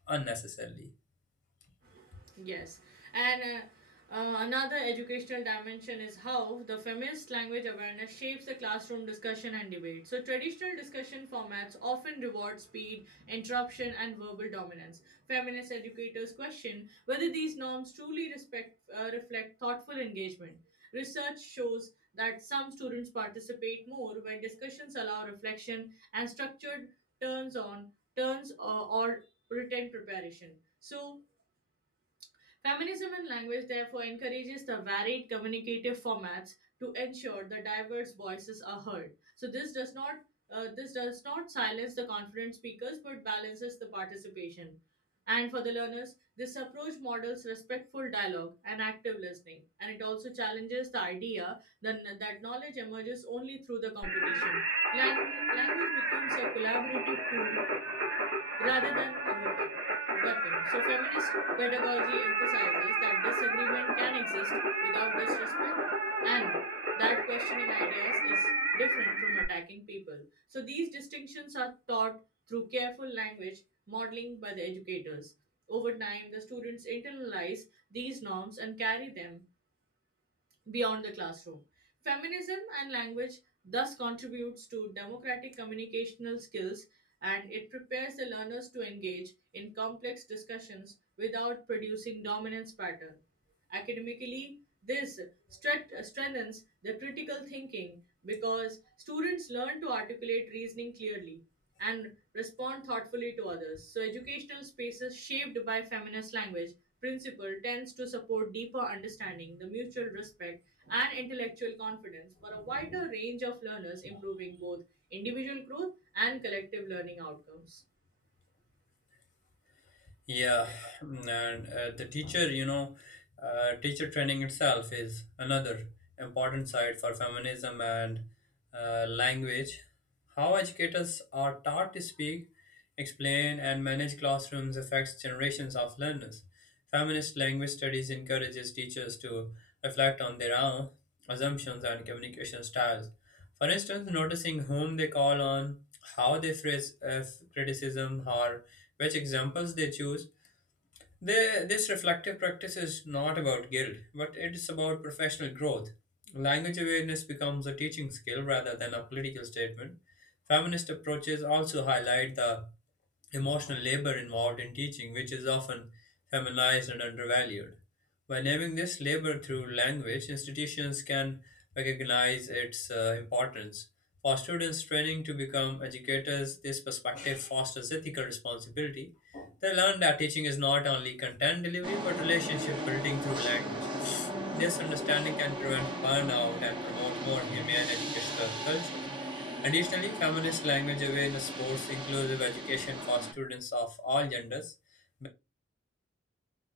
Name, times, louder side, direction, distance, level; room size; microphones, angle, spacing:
voice 1, 0.1-0.9 112.9-113.0 120.3-125.9 126.2-128.2 128.7-129.8 130.4-132.4 133.0-136.4 136.9-139.5 139.8-140.9 141.3-143.1 143.6-150.2 151.2-155.9 156.3-159.9 160.5-162.7 163.3-165.8 166.3-167.7 168.3-171.4 171.8-173.8 174.2-179.1 179.3-189.0 189.6-194.7 195.2-195.3, left 3 dB, 45° left, 0.6 m, -32 dB
voice 2, 1.8-20.6 20.9-21.9 22.1-26.9 27.2-27.8 28.2-29.2 29.5-30.6 30.8-31.2 32.6-36.4 36.8-39.1 39.4-40.2 40.5-44.7 45.3-46.1 46.4-54.6 54.9-57.6 58.6-59.7 60.1-64.5 64.8-65.8 66.2-66.5 67.0-70.3 70.5-72.2 72.5-73.6 73.9-75.3 75.7-77.6 77.9-79.4 80.7-81.6 82.0-83.4 83.6-86.8 87.2-93.2 93.7-98.0 98.2-98.8 99.1-101.4 101.8-106.7 107.0-110.6 110.9-114.8 115.1-117.8 120.6-120.9, right 3 dB, 55° right, 1.2 m, -37 dB
Singing, 54.0-69.4, right 2 dB, 90° right, 1.4 m, -31 dB
sound 1, 181.8-193.3, right 1 dB, 25° right, 0.5 m, -37 dB
3.7 x 2.3 x 2.5 m
head